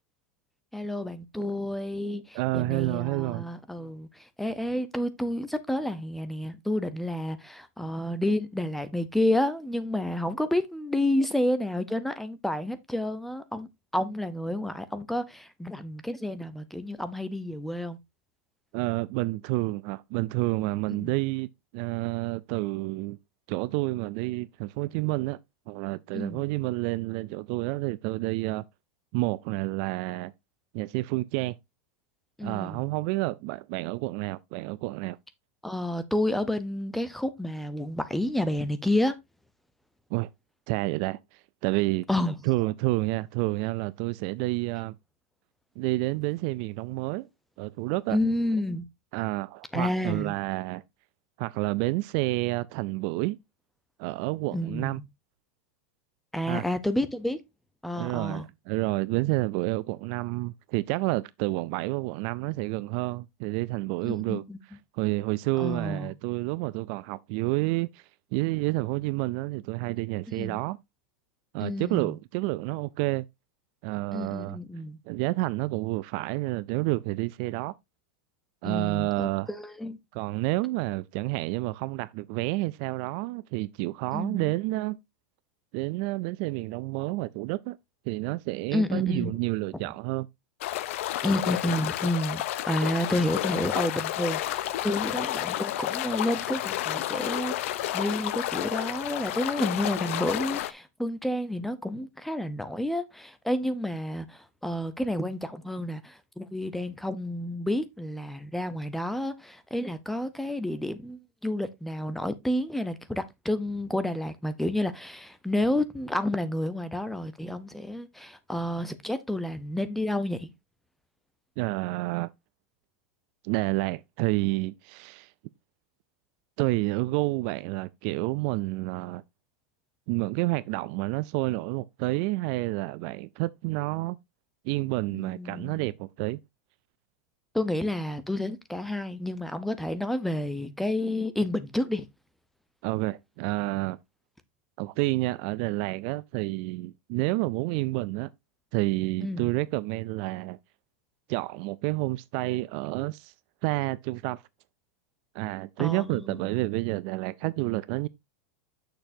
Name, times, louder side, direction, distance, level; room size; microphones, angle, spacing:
voice 1, 0.7-18.0 21.0-21.1 26.1-26.4 32.4-32.9 35.6-39.2 42.1-42.4 48.1-48.9 49.7-50.4 54.5-55.0 56.3-57.4 57.8-58.4 64.0-64.6 65.6-66.1 70.3-70.6 71.6-72.2 74.1-75.0 78.6-80.0 84.1-84.5 88.7-89.3 91.2-120.5 135.1-135.9 137.5-142.0 149.2-149.5 155.8-156.4, left 1 dB, 5° left, 0.7 m, -30 dB
voice 2, 2.3-3.4 18.7-23.2 23.5-25.4 25.7-28.6 29.1-30.3 30.7-31.6 32.4-35.2 40.1-40.3 40.7-42.1 42.4-44.9 45.8-47.3 47.6-48.2 49.1-50.8 51.4-53.4 54.0-55.0 56.5-56.6 57.9-64.4 64.9-68.0 68.3-70.8 71.5-73.3 73.8-74.6 75.1-77.7 78.6-79.5 80.1-85.0 85.7-87.8 88.1-90.3 121.6-122.3 123.4-125.3 126.6-129.2 130.1-134.2 134.6-136.4 142.8-144.0 144.8-148.3 148.7-150.6 151.3-153.3 153.6-154.4 155.3-158.1, right 21 dB, 50° right, 0.3 m, -29 dB
sound 1, 90.6-100.7, left 14 dB, 70° left, 0.7 m, -31 dB
7.8 x 6.7 x 2.7 m
supercardioid pair, 145°, 7 cm